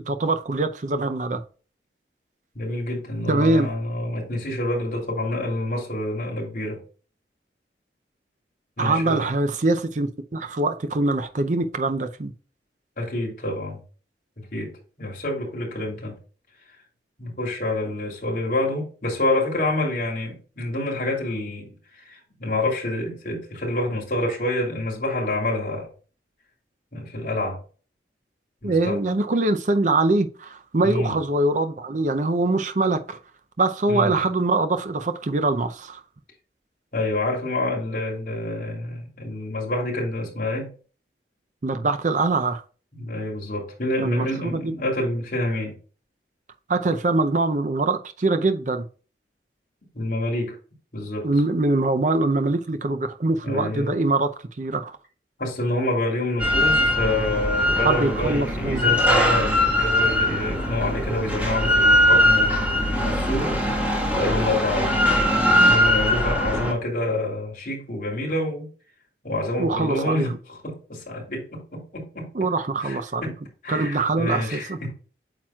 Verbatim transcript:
تعتبر كليات في زماننا ده. جميل جدا. ما تمام. ما تنسيش الراجل ده طبعا، نقل مصر نقلة كبيرة. ماشي. عمل ح- سياسة انفتاح في وقت كنا محتاجين الكلام ده فيه. أكيد طبعا. أكيد يحسب له كل الكلام ده. نخش على السؤال اللي بعده. بس هو على فكرة عمل يعني من ضمن الحاجات اللي ما أعرفش ت- تخلي الواحد مستغرب شوية، المسبحة اللي عملها في القلعة. إيه، المسبحة. يعني كل إنسان اللي عليه ما مم. يؤخذ ويرد عليه، يعني هو مش ملك، بس هو إلى مم. حد ما أضاف إضافات كبيرة لمصر. أيوة عارف المع- ال- ال- المسبحة دي كانت اسمها إيه؟ مذبحة القلعة ايوه بالظبط. مين كانت مين مشهورة مين جدا، قتل فيها مين؟ قتل فيها مجموعة من الأمراء كتيرة جدا، المماليك بالظبط. من الم- المماليك اللي كانوا بيحكموا في الوقت ده ايوه. إمارات كتيرة. حس ان هما بقى ليهم نفوذ، حب فبدأوا بقى يتخلص منه. يزن اه يقدروا يخنقوا عليه كده ويزنوا عليه في الحكم ويمسوه. فقالوا لا، عملوا عزومة عزومة كده شيك وجميلة و... وعزمهم وخلص عليهم كلهم. خلص عليهم. وراح مخلص عليهم، كان ابن حلال ماشي. أساسا.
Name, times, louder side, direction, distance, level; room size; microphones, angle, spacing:
voice 1, 0.0-1.4 3.3-3.7 8.8-12.3 28.6-33.2 33.6-36.0 41.6-42.6 44.0-44.8 46.7-48.8 51.2-55.0 57.8-58.9 66.1-66.2 69.6-70.3 72.3-73.3 73.7-74.8, right 2 dB, 45° right, 0.6 m, -23 dB
voice 2, 2.5-6.8 8.8-9.2 13.0-13.8 14.5-14.7 15.0-16.1 17.2-25.9 26.9-27.6 28.6-29.0 30.8-31.2 33.9-34.1 36.9-40.7 43.0-45.8 49.9-50.5 50.9-51.3 53.4-53.9 55.4-63.5 64.2-64.9 65.4-68.7 69.2-72.5 72.8-73.3 73.6-74.9, left 1 dB, 50° left, 3.0 m, -27 dB
Drill, 56.4-66.7, left 1 dB, 10° right, 1.5 m, -21 dB
8.7 x 6.0 x 2.3 m
head